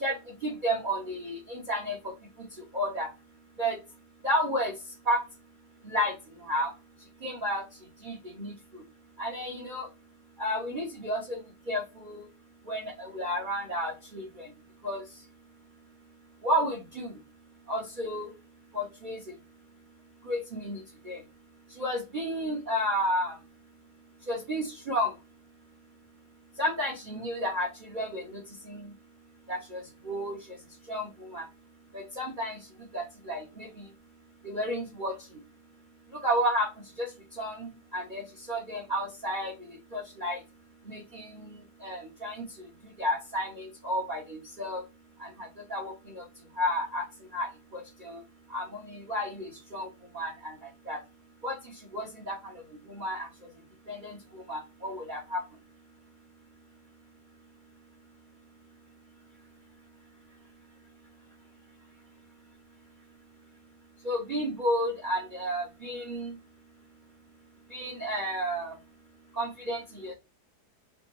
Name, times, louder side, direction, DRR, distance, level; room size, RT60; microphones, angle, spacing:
voice 1, 0.4-2.0 2.7-3.1 3.6-3.8 4.2-4.7 5.1-5.2 5.8-6.1 6.4-6.7 7.2-7.6 8.0-8.5 9.2-9.9 10.4-11.4 11.7-12.2 12.7-14.5 14.8-15.0 16.4-17.1 17.7-18.3 18.7-19.2 20.3-20.8 21.0-21.2 21.8-23.3 24.3-25.1 26.6-28.4 28.7-28.8 29.5-29.8 30.0-30.4 30.9-31.4 31.9-32.6 32.9-33.7 34.4-35.1 36.2-36.7 37.0-37.1 37.4-38.2 38.5-39.5 39.9-40.4 40.9-42.4 43.0-44.8 45.7-46.2 46.6-47.0 47.3-47.5 47.7-48.2 48.5-49.4 49.7-49.9 50.1-50.5 50.9-51.0 51.4-51.6 51.9-52.3 52.9-53.3 53.9-55.4 64.0-66.3 67.7-68.7 69.4-70.1, equal, 40° right, -1 dB, 0.8 m, -31 dB
3.4 x 2.5 x 3.1 m, 0.26 s
omnidirectional pair, 1.8 m